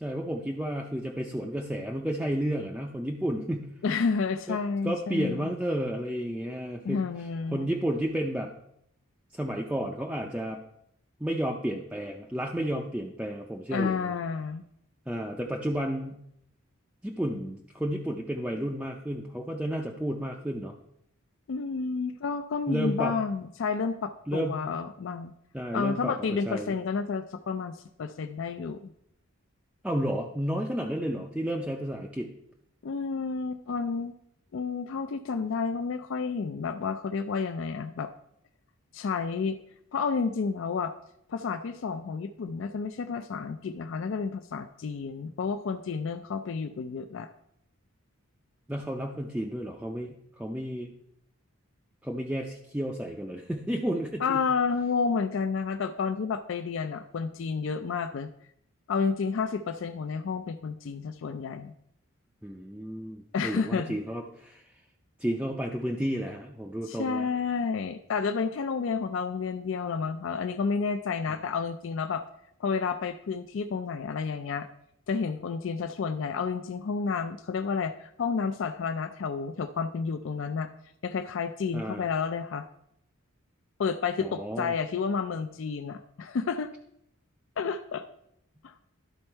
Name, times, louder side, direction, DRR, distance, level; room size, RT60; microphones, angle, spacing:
voice 1, 0.0-3.7 4.5-4.6 4.8-7.0 7.5-8.5 9.3-10.6 11.2-14.1 15.1-16.2 17.0-20.7 22.7-23.2 24.3-24.7 25.5-26.8 29.8-32.3 48.7-50.9 52.0-54.4 62.4-64.6 65.2-67.3 81.7-82.0 84.2-84.7, equal, 5° right, 0 dB, 0.4 m, -32 dB
voice 2, 3.8-5.5 6.8-7.7 13.7-14.6 21.5-25.3 25.7-28.9 32.8-34.1 34.5-38.1 38.9-39.6 39.9-40.9 41.3-47.3 54.2-58.3 58.9-61.7 63.3-64.0 66.9-72.2 72.6-74.7 75.1-80.7 81.0-82.7 83.8-86.7 87.6-88.0 88.6-88.7, left 5 dB, 60° left, 8 dB, 0.4 m, -30 dB
11.0 x 4.3 x 4.5 m, 0.74 s
head